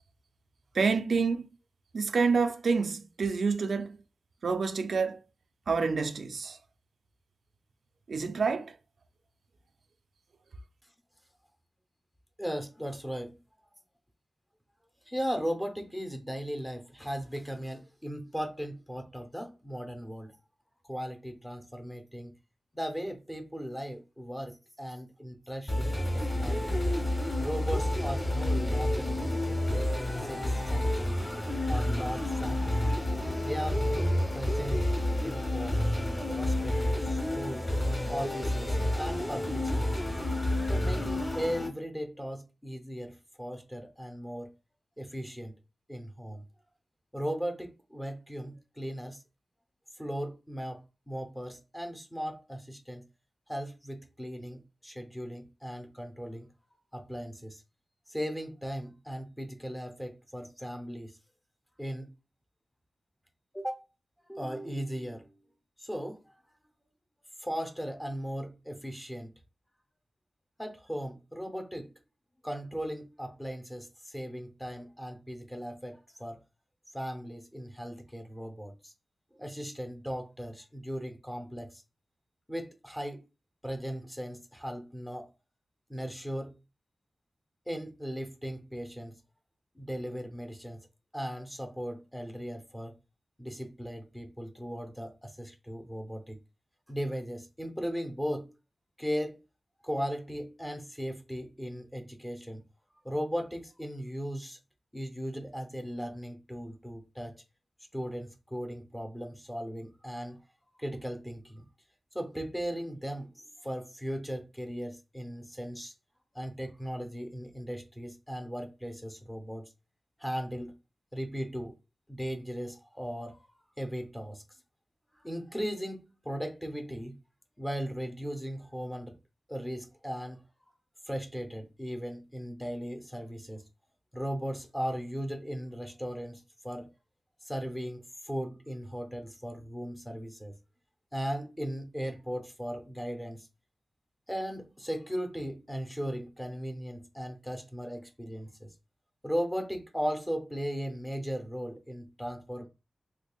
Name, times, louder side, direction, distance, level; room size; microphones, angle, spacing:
voice 1, 0.7-1.5 1.9-4.0 4.4-5.2 5.7-6.6 8.1-8.8, right 4 dB, 70° right, 0.4 m, -28 dB
voice 2, 12.4-13.4 15.1-20.4 20.8-22.3 22.7-26.8 27.4-29.8 30.2-31.2 31.7-33.0 33.4-34.8 35.2-35.8 36.3-37.7 38.1-40.2 40.7-44.5 45.0-45.5 45.9-46.4 47.1-49.2 50.0-53.1 53.5-56.5 56.9-57.6 58.1-61.2 61.8-62.1 63.5-63.8 64.3-65.4 65.8-66.2 67.4-69.3 70.6-71.9 72.4-76.4 76.9-78.9 79.3-81.8 82.5-83.2 83.6-85.3 85.9-86.5 87.7-89.2 89.7-90.8 91.1-92.9 93.4-96.4 96.9-98.5 99.0-99.4 99.8-102.6 103.0-104.6 104.9-107.3 107.9-110.4 110.8-111.7 112.1-115.9 116.3-119.6 120.2-120.7 121.1-121.7 122.1-123.5 123.8-124.4 125.2-127.2 127.6-129.2 129.5-130.4 131.1-133.6 134.1-136.9 137.4-140.6 141.1-143.5 144.3-148.7 149.2-152.7, equal, 5° left, 0.6 m, -37 dB
sound 1, 25.7-41.7, left 1 dB, 30° left, 1.2 m, -29 dB
3.4 x 3.2 x 2.2 m
wide cardioid pair, 145°, 0 cm